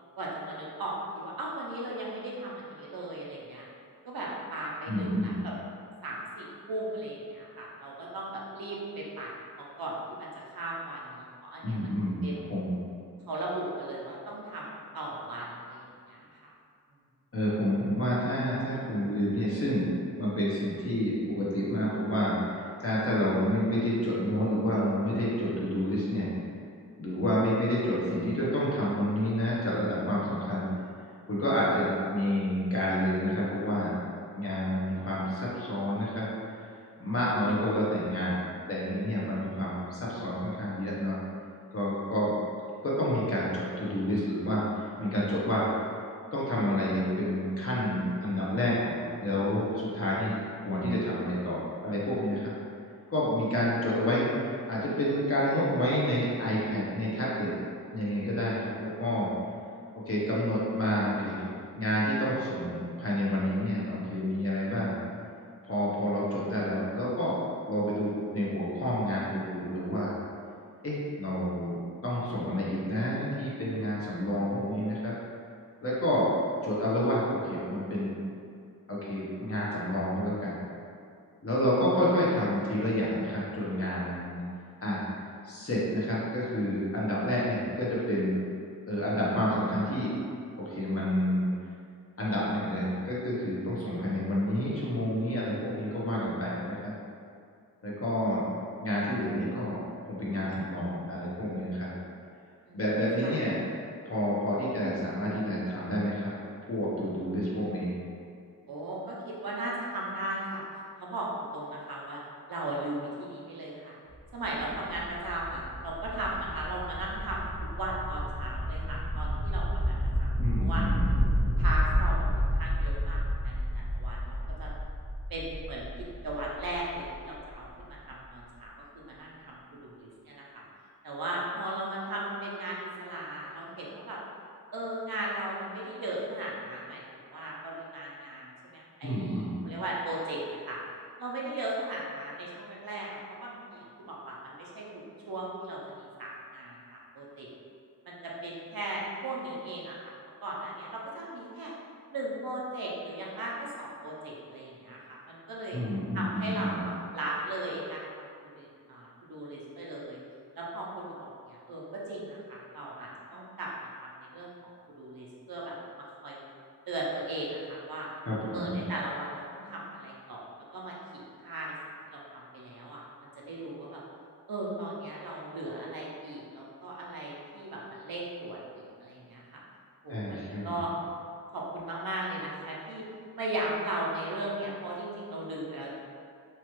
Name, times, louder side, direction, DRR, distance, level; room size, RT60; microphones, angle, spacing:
voice 1, 0.2-3.7 4.0-5.5 6.0-9.3 9.6-11.9 12.2-12.4 13.3-16.5 102.7-102.8 103.2-103.4 108.7-110.6 111.0-112.2 112.5-113.9 114.3-120.8 121.6-124.7 125.3-125.9 126.2-130.6 131.0-134.2 134.7-137.0 137.3-140.8 141.2-147.5 148.0-150.0 150.4-151.7 152.1-155.8 156.1-158.3 158.6-160.2 160.6-163.7 164.0-164.5 165.0-166.4 166.9-168.1 168.5-170.4 170.7-171.7 172.1-174.0 174.5-179.6 180.0-180.9 181.5-183.0 183.3-185.9, right 1 dB, 85° right, -3 dB, 0.6 m, -37 dB
voice 2, 4.9-5.4 11.6-12.8 17.3-19.9 20.2-26.3 27.0-30.7 31.3-34.0 34.3-36.3 36.6-36.7 37.0-41.2 41.7-42.3 42.8-45.7 46.3-52.5 53.1-54.3 54.7-57.5 57.9-59.3 60.1-61.4 61.7-64.9 65.6-67.3 67.7-70.2 70.8-75.1 75.8-76.3 76.6-78.2 78.9-80.6 81.4-84.4 84.8-85.0 85.4-88.4 88.9-90.1 90.6-91.5 92.2-96.9 97.8-98.5 98.8-101.9 102.7-103.6 104.1-106.3 106.6-108.0 120.4-121.1 139.0-139.7 155.7-156.9 168.2-168.8 180.1-180.7, equal, 40° left, -7 dB, 0.7 m, -29 dB
sound 1, 114.1-127.8, equal, 40° right, 0.6 m, -30 dB
3.0 x 2.3 x 2.9 m, 2.4 s
wide cardioid pair, 80°, 35 cm